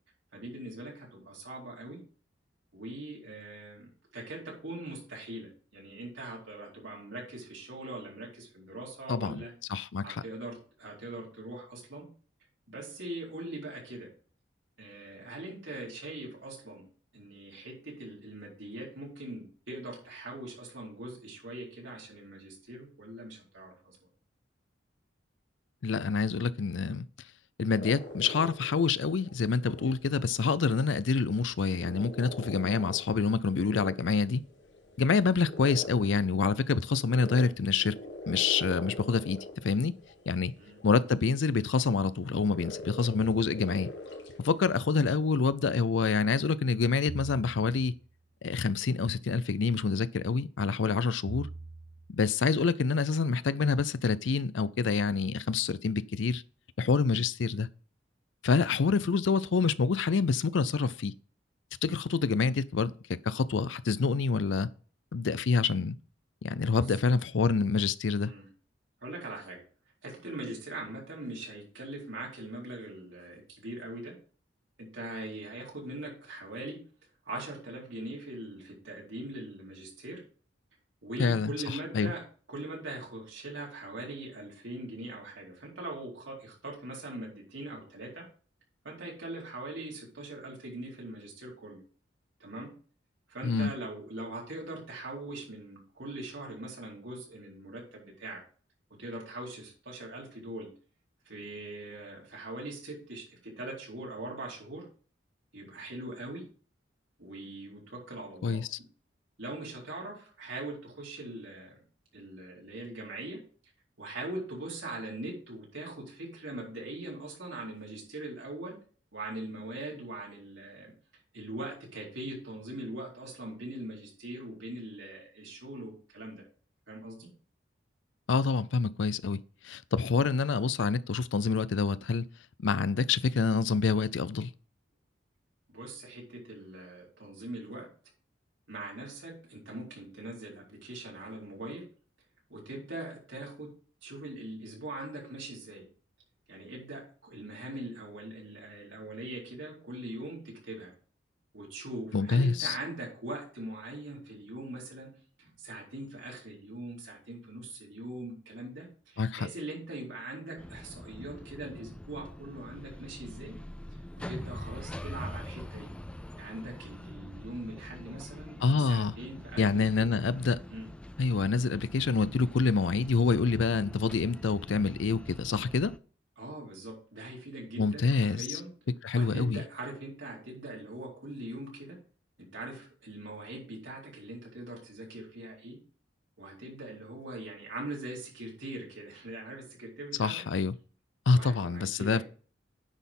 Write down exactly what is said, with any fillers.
فدي بالنسبة لك هتبقى صعبة أوي، وتكاد تكون مستحيلة. يعني أنت هت- هتبقى مركز في الشغل ولا مركز في الدراسة، طبعًا، ولا صح معاك حق. هتقدر هتقدر تروح أصلا؟ بس قول لي بقى كده، آه، هل أنت شايف أصلا إن حتة ال- الماديات ممكن تقدر تحوش أصلا جزء شوية كده عشان الماجستير، ولا مش هتعرف أصلا؟ لأ، أنا عايز أقول لك إن الماديات مش هاعرف أحوّش أوي زي ما أنت بتقول كده، بس هاقدر إن أنا أدير الأمور شوية، يعني ممكن أدخل في جمعية مع أصحابي اللي هُم كانوا بيقولوا لي على الجمعية دي، جمعية بمبلغ كويس أوي يعني، وعلى فكرة بيتخصم منها direct من الشركة، مش مش باخدها في إيدي، أنت فاهمني؟ يعني مم. مرتب بينزل بيتخصم على طول أول ما بينزل، بيتخصم منه جزء الجمعية، بافكر آخدها الأول وأبدأ. هو يعني عايز أقول لك إن الجمعية ديّة مثلًا بحوالي آآ خمسين أو ستين ألف جنيه مش متذكر أوي، على حوالي عشر شهور. بس عايز أقول لك إن أنا أساسًا محتاج منها بس تلاتين أو كده يعني خمسة وتلاتين بالكتير لحوار الماجستير ده، فلأ حوار الفلوس دوّة هو مش موجود حاليًا بس ممكن أتصرّف فيه. تفتكر خطوة الجمعية ديّة برض ك كخطوة هتزنقني والّا أبدأ فيها عشان يعني لو هابدأ بص، فعلًا في حوار الماجستير ده؟ إمم. هاقول لك على حاجة، حتّة الماجستير عامةً مش هيكلّف معاك المبلغ ال الكبير أوي ده. أنت هي هياخد منّك حوالي عشرة آلاف جنيه في ال في التقديم للماجستير، فعلًا وكل صح، أيوه، المادة كل مادة هيخش لها في حوالي ألفين جنيه أو حاجة. فأنت لو خ اخترت مثلًا مادتين أو تلاتة، فأنت هيتكلّف حوالي ستاشر ألف جنيه في الماجستير كلّه، تمام؟ فأنت إمم، لو لو هتقدر تحوّش من كل شهر مثلًا جزء من المرتب بتاعك، وتقدر تحوّش الستاشر ألف دول في في حوالي ست ش في تلات شهور أو أربع شهور، يبقى حلو أوي، و وتوكّل على الله. كويس، لو مش هتعرف، حاول تخش ال ال اللي هي الجمعية، وحاول تبُص على النت وتاخد فكرة مبدئيًا أصلًا عن الماجستير الأول، وعن المواد وعن ال الوقت، كيفية تنظيم الوقت أصلًا بين الماجستير وبين ال الشغل والكلام ده. فاهم قصدي؟ آه طبعًا فاهمك كويس أوي. طب حوار إن أنا أبُص على النت وأشوف تنظيم الوقت دوّة، هل ما عندكش فكرة إن أنا أنظّم بيها وقتي أفضل؟ بُص، حتّة ال تنظيم الوقت مع نَفْسك، أنت ممكن تنزّل application على الموبايل، وتبدأ تاخد تشوف ال الأسبوع عندك ماشي إزاي. يعني ابدأ ك المهام الأول ال الأولية كده كل يوم تكتبها، وتشوف هل أنت ممتاز، عندك وقت معين في اليوم، مثلًا ساعتين في آخر اليوم، ساعتين في نُص اليوم، الكلام ده، معاك حق، بحيث اللي أنت يبقى عندك إحصائيات كده الأسبوع كله عندك ماشي إزاي، وتبدأ خلاص تلعب على الحتّة دي. عندك ال اليوم الأحد مثلًا في آه، ساعتين في آخر يعني إن أنا اليوم. أبدأ إمم. أيوه، أنزّل application وأدّي له كل مواعيدي وهو يقول لي بقى أنت فاضي إمتى وبتعمل إيه وكده، صح كده؟ آه بالضبط، ده هيفيدك جدًا ممتاز، حرفيًا. فكرة حلوة وهتبدأ أوي، عارف أنت هتبدأ اللي هو كل يوم كده، أنت عارف المواعيد بتاعتك اللي أنت تقدر تذاكر فيها إيه، وهتبدأ اللي هو يعني عاملة زي السكرتير كده اللي عارف السكرتير صح بتاعتك؟ أيوه، آه طبعًا، وه بس ده وهتبقى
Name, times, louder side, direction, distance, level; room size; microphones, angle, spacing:
voice 1, 0.3-2.0 2.7-9.5 10.0-12.1 12.7-14.1 14.8-16.9 17.1-24.0 40.6-40.8 58.7-58.8 66.7-67.1 68.2-68.5 69.0-69.6 70.0-74.1 74.8-76.8 77.2-80.2 81.0-82.2 82.5-88.2 88.8-91.8 92.4-92.7 93.3-98.4 98.9-100.7 101.2-104.9 105.5-106.5 107.2-108.6 109.4-111.8 112.1-113.4 114.0-118.8 119.1-120.9 121.3-126.4 126.9-127.3 135.7-137.9 138.7-141.8 142.5-143.7 144.0-145.9 146.5-150.9 151.5-155.1 155.4-163.6 164.2-165.9 166.4-170.1 170.7-170.9 176.4-178.7 179.1-182.0 182.4-185.8 186.4-190.4 191.3-192.2, right 1 dB, 85° right, 4.0 m, -42 dB
voice 2, 9.1-9.4 9.7-10.2 25.8-27.0 27.6-34.4 35.0-37.9 38.3-39.4 39.6-39.9 40.3-40.5 40.8-43.9 44.4-47.9 48.4-51.5 52.1-56.4 56.8-57.7 58.4-61.1 61.8-62.9 63.2-64.7 65.1-66.0 66.4-68.3 81.2-82.1 93.4-93.7 108.4-108.8 128.3-129.4 129.6-132.2 132.6-134.5 152.1-152.7 159.2-159.5 168.6-169.1 169.6-170.6 171.2-175.9 177.8-178.6 179.0-179.6 190.2-190.7 191.3-192.2, left 4 dB, 90° left, 0.5 m, -27 dB
sound 1, 27.8-45.3, left 2 dB, 65° left, 1.7 m, -44 dB
sound 2, 44.0-44.1 47.1-48.1 51.3-52.2, right 3 dB, 65° right, 0.5 m, -43 dB
sound 3, 160.6-176.0, left 1 dB, 5° left, 0.3 m, -44 dB
9.8 x 4.2 x 5.3 m
head